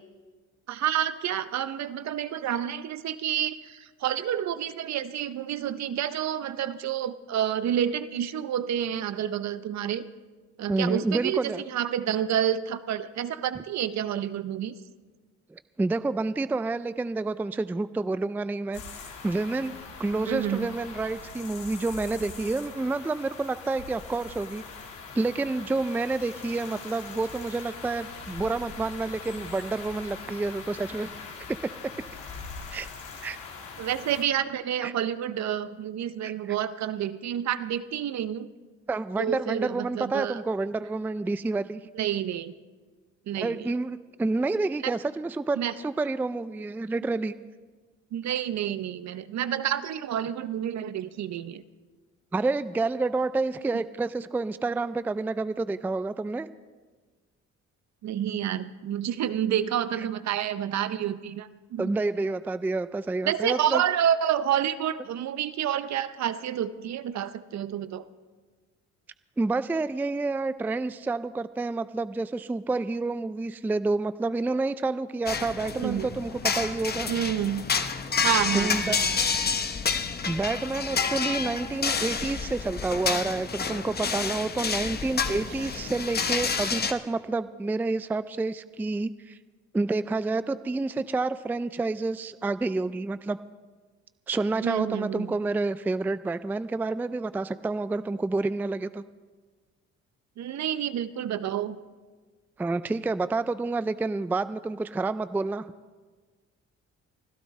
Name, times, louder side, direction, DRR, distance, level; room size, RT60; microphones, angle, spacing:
voice 1, 0.7-10.1 10.6-14.7 20.3-20.7 33.8-38.5 39.2-40.4 41.9-42.5 43.3-43.7 44.8-44.9 45.6-45.7 48.1-51.6 58.0-61.9 63.3-68.0 75.8-76.1 77.1-77.7 78.2-79.2 85.3-85.4 94.6-95.3 100.4-101.8, right 10 dB, 65° right, 13 dB, 0.7 m, -29 dB
voice 2, 10.7-11.6 15.5-18.8 19.2-24.6 25.1-31.1 32.7-32.9 33.2-33.4 34.8-34.9 36.2-36.3 38.9-41.8 43.4-47.3 52.3-56.5 61.8-63.8 69.4-77.1 78.5-79.0 80.3-89.4 89.7-93.4 94.3-99.0 102.6-105.6, right 3 dB, 5° right, 14 dB, 0.3 m, -29 dB
sound 1, 18.7-34.2, left 5 dB, 85° left, 2.8 m, -42 dB
sound 2, 75.3-86.9, left 5 dB, 30° left, 0.9 m, -29 dB
24.5 x 12.5 x 3.2 m, 1.4 s
cardioid pair, 90°, 30 cm